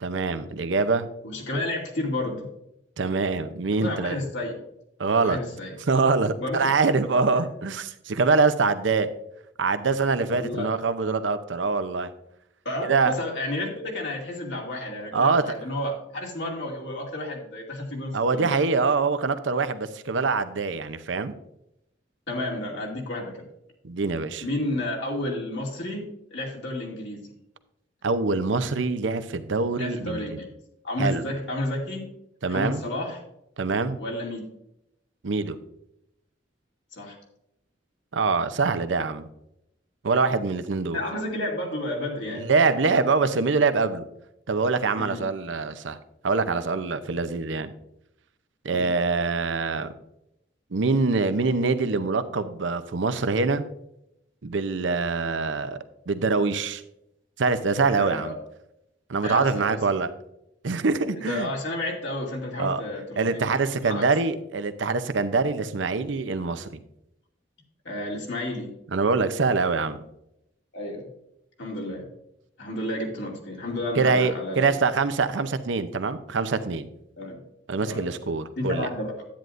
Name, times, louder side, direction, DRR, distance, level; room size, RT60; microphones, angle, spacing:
voice 1, 0.0-1.1 3.0-4.2 5.0-5.4 5.9-9.1 9.6-12.1 12.9-13.1 15.1-15.4 18.1-21.3 23.8-24.4 28.0-30.4 31.0-31.2 32.4-32.8 33.6-34.0 35.2-35.6 38.1-39.3 40.0-41.0 42.3-44.0 44.5-46.0 46.2-47.7 48.6-49.9 50.7-53.6 54.4-55.8 56.1-56.8 57.4-58.3 59.1-60.1 60.6-61.5 62.6-62.8 63.2-66.7 68.9-70.0 74.0-76.9 77.7-78.9, right 4 dB, 90° right, 11 dB, 0.6 m, -24 dB
voice 2, 1.2-2.5 3.8-4.6 5.1-5.8 6.4-6.7 10.3-10.7 12.6-18.5 22.3-23.5 24.4-27.3 29.8-30.5 30.8-32.0 32.5-33.2 34.0-34.4 36.9-37.2 40.9-42.5 45.0-45.2 48.7-48.9 57.9-58.3 59.2-59.8 61.2-63.5 63.9-64.1 67.8-68.7 70.7-71.1 71.6-72.1 72.6-74.8 77.2-77.4 77.8-78.1 78.6-79.3, left 1 dB, 80° left, -2 dB, 2.6 m, -31 dB
10.5 x 9.2 x 2.5 m, 0.80 s
head